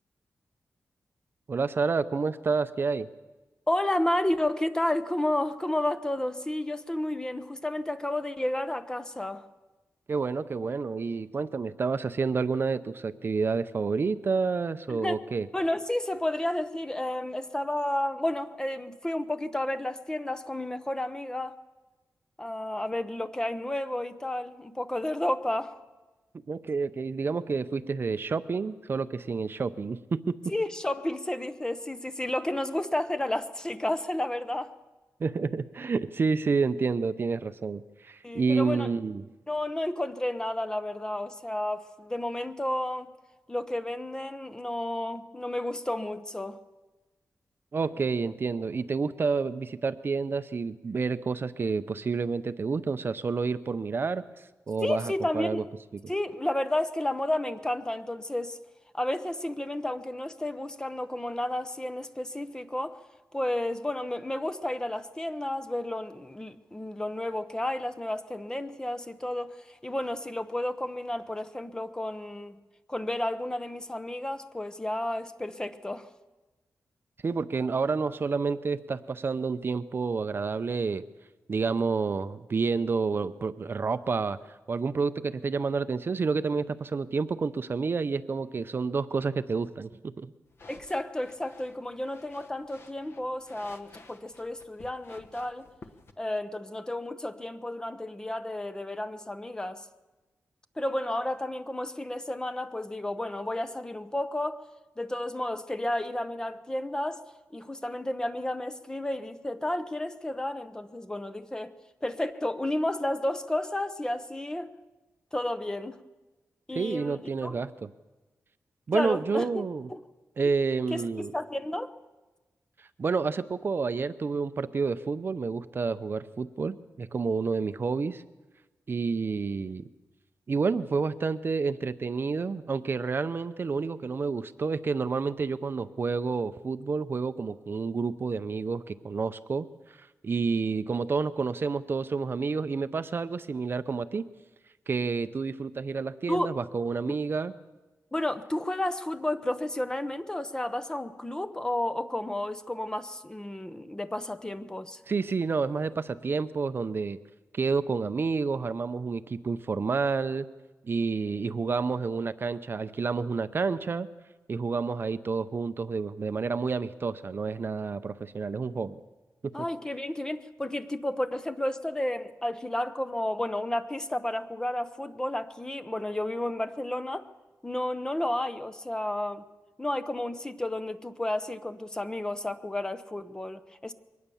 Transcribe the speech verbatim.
Hola Sara, ¿cómo estás? ¿Qué hay? Hola Mario, ¿qué tal? ¿Cómo, cómo va todo? Sí, yo estoy muy bien. Justamente acabo de llegar a casa. Qué bueno, qué bueno. Y cuéntame, ¿estabas haciendo alguna de tus actividades favoritas o, o qué? Bueno, sí, se podría decir. Em, estaba, bueno, em, fui un poquito a ver las tiendas con mi mejor amiga, a, a ver lo que hay nuevo y tal, un poco de ropa. Ok, ok. Digamos que fuiste de shopping, solo que sin el shopping. Sí, shopping se dice, sí, sí, sí, lo que nos gusta hacer a las chicas, la verdad. Sí, sí, entiendo, tienes razón. Sí, Y pero bueno, mm, no, no encontré nada, la verdad. O sea, f- de momento lo que venden no, no me gustó mucho. ok, entiendo. ¿Y te gusta visitar tiendas y ver cosas que posiblemente te gustan? O sea, solo ir por mirar o Sí, vas a sí, comprar algo también. específico? Sí, la verdad es que la moda me encanta. Entonces, a veces simplemente, aunque no esté buscando como nada así en específico, pues bueno, me, me gusta ir a las tiendas, ver lo, lo nuevo que hay, las nuevas tendencias y todo. Y bueno, si lo puedo combinar, por ejemplo, con, con ver a alguna de mis amigas, pues ya es perfecto. Sí, porque ahora no solamente estás pasando un tiempo agradable, digamos, viendo pro- ropa o algún producto que te esté llamando la atención, sino que también estás pasando tiempo con tus amigas y es como que son dos cosas que te gustan. Exacto, exacto. Y como yo no tengo tanto tiempo, o sea, porque estoy estudiando y tal, eh, entonces no tengo mucho tiempo durante el día de, de ver a mis amigas. Pero bueno, ahora también como es fin de semana, pues digo, bueno, voy a salir un poco. De todos modos, quería ir a mirar tiendas y justamente mi amiga me escribe y dice, tal, ¿quieres quedar? Entonces, bueno, dije, perfecto, unimos las dos cosas y así todo bien. Sí, Y, y no y tienes tú, gasto. Bueno, claro, yo, ¿qué estuviste em, haciendo? bueno, hace poco, ayer tuve un partido de fútbol, me gusta jugar fútbol, es como uno de mis hobbies y, y bueno, fue bastante entretenido, aunque realmente lo único que no me gustó es que normalmente yo cuando juego fútbol juego como con un grupo de amigos que conozco y como todos nos conocemos, todos somos amigos y me pasa algo similar como a ti, que tú disfrutas ir a las tiendas, vas ¿Tú, con una amiga. Bueno, ¿tú juegas fútbol profesionalmente? O sea, ¿vas a un club o, o cómo? ¿Es como más mm, de pasatiempos? Sí, sí, no, es más de pasatiempos donde quedo con amigos, armamos un equipo informal y, y jugamos en una cancha, alquilamos una cancha y jugamos ahí todos juntos de, de manera muy amistosa, no es nada profesional, es un hobby. Ay, qué bien, qué bien. Porque, tipo, por ejemplo, esto de alquilar como, bueno, una pista para jugar a fútbol aquí, bueno, yo vivo en Barcelona, no, no lo hay. O sea, no hay como un sitio donde tú puedas ir con tus amigos a jugar al fútbol.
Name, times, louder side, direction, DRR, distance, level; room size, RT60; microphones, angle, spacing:
voice 1, 1.5-3.1 10.1-15.5 26.5-30.3 35.2-39.2 47.7-55.6 77.2-81.0 81.5-84.4 84.7-90.3 116.7-117.9 118.9-119.9 120.4-121.3 122.8-128.2 128.9-129.8 130.5-139.7 140.0-144.2 144.9-147.5 155.1-157.2 157.5-160.5 160.8-164.1 164.5-169.0 169.4-169.5, right 4 dB, 40° right, 13 dB, 0.6 m, -29 dB
voice 2, 3.7-9.5 14.9-15.2 15.5-21.6 22.4-25.8 30.5-34.7 38.2-38.9 39.5-43.1 43.5-46.6 54.8-55.6 56.1-58.6 58.9-63.0 63.3-72.6 72.9-76.1 90.7-95.7 96.2-99.9 100.8-104.6 105.0-107.2 107.5-111.7 112.0-114.7 115.3-116.0 116.7-117.6 118.9-119.6 119.9-120.0 120.4-120.5 120.9-121.9 146.3-146.5 147.1-147.2 148.1-155.0 169.5-177.3 177.6-179.5 179.8-183.9, left 1 dB, 15° left, 11 dB, 0.9 m, -31 dB
shuffling in tennis shoes on carpet, 90.5-96.1, left 3 dB, 50° left, 1.2 m, -54 dB
22.5 x 19.0 x 7.1 m, 1.2 s
wide cardioid pair, 150°, 6 cm